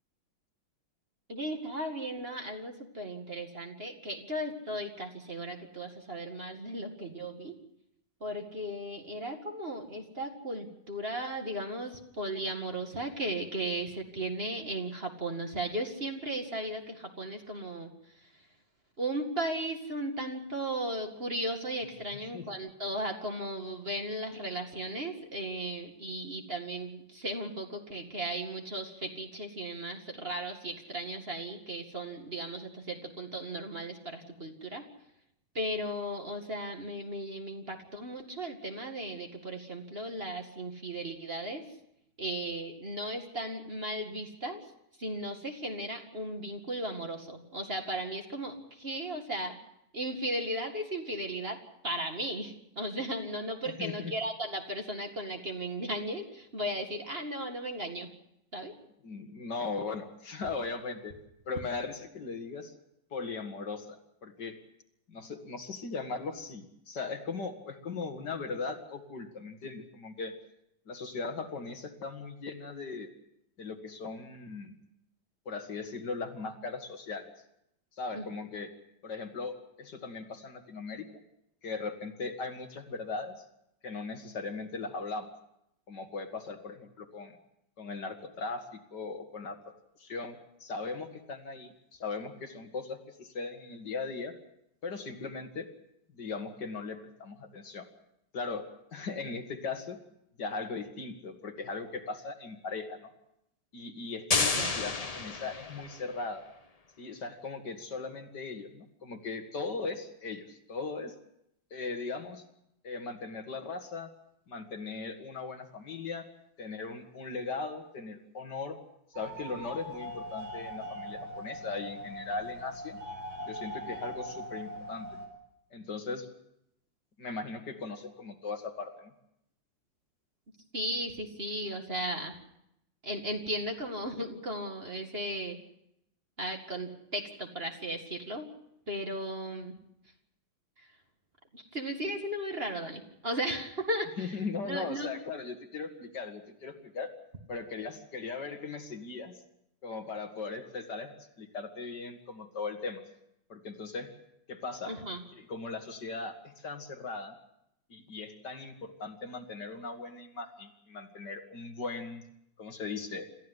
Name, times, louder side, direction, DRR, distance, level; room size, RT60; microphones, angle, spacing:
voice 1, 1.3-7.6 8.2-17.9 19.0-34.9 35.5-41.6 42.2-44.6 45.0-49.5 49.9-51.6 51.8-58.1 58.5-58.7 78.1-78.3 104.5-104.7 130.7-132.3 133.0-135.6 136.4-138.5 138.9-139.7 140.8-140.9 141.5-144.4 144.6-145.1 154.9-155.2, right 1 dB, 30° right, 4 dB, 2.2 m, -36 dB
voice 2, 53.8-54.1 59.0-61.2 61.5-62.7 63.1-64.6 65.1-70.3 70.9-73.1 73.6-74.8 75.5-77.3 78.0-78.7 79.0-81.1 81.6-83.4 83.8-85.3 85.9-87.4 87.8-89.7 90.0-94.3 94.8-95.7 96.1-97.9 98.3-100.0 100.4-103.1 103.7-106.4 107.0-111.1 111.7-112.4 112.8-114.1 114.5-116.3 116.6-118.8 119.1-123.0 123.5-125.1 125.7-126.3 127.2-129.1 144.2-147.1 147.5-149.3 149.8-153.0 153.5-154.1 154.5-154.9 155.3-157.3 157.9-162.2 162.6-163.3, left 4 dB, 60° left, 6 dB, 2.4 m, -38 dB
sound 1, 104.3-106.1, left 4 dB, 30° left, 0.8 m, -30 dB
sound 2, 119.1-125.3, equal, 50° right, 5.6 m, -41 dB
27.5 x 14.0 x 8.1 m, 0.80 s
omnidirectional pair, 2.1 m